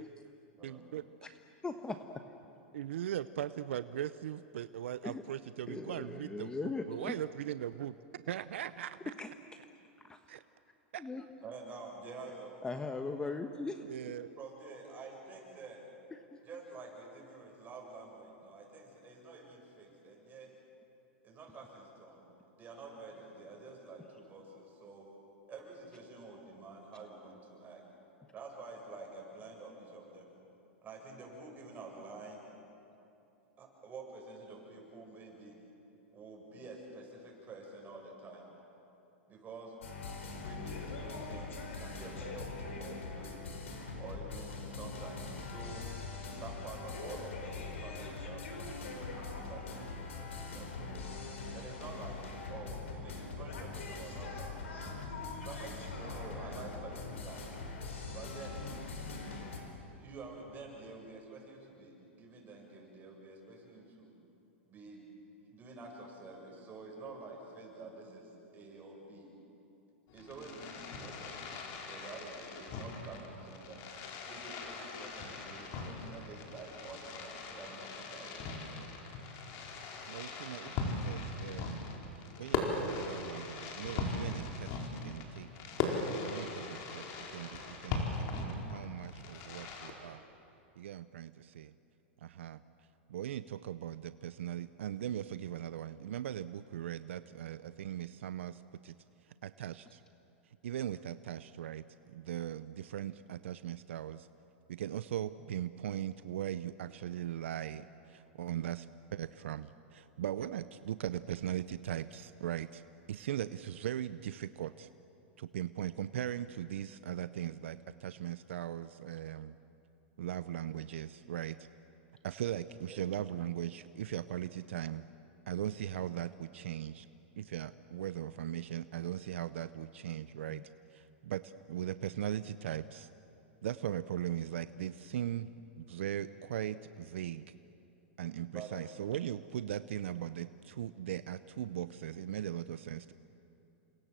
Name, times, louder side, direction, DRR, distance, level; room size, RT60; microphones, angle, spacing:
voice 1, 0.6-1.0 2.7-7.9 8.3-8.9 10.3-10.4 10.9-11.0 13.8-14.3 80.1-81.9 82.4-85.5 85.8-90.2 90.8-91.7 92.2-92.6 93.1-99.0 99.4-100.0 100.6-104.3 104.7-112.8 113.1-114.9 115.4-119.6 120.2-121.6 122.2-125.0 125.5-127.1 127.4-130.6 130.9-133.1 133.6-135.5 135.8-137.4 138.2-143.1, right 11 dB, 80° right, 14 dB, 0.7 m, -39 dB
voice 2, 1.6-2.0 5.0-5.2 5.7-7.2 9.2-9.3 10.0-10.4 11.0-11.3 12.6-14.1 16.1-16.4 130.5-130.6, left 3 dB, 10° left, 6 dB, 1.2 m, -39 dB
voice 3, 11.4-12.6 14.4-15.8 16.4-20.5 21.2-22.2 22.6-25.1 25.5-27.8 28.3-30.3 30.8-32.4 33.6-35.6 36.1-38.4 39.3-39.8 40.4-43.4 44.0-45.9 46.3-48.7 49.0-51.0 51.5-54.8 55.4-57.5 58.1-58.6 60.0-64.1 64.7-65.1 65.5-69.3 70.1-71.5 71.8-73.9 74.3-78.5 122.8-123.0 138.5-138.7, right 3 dB, 25° right, 0 dB, 7.9 m, -49 dB
sound 1, 39.8-59.6, left 3 dB, 80° left, 5.1 m, -42 dB
Fireworks, 70.1-89.9, left 3 dB, 50° left, 4.6 m, -40 dB
29.5 x 26.0 x 7.6 m, 2.9 s
hypercardioid pair, 120°, 7 cm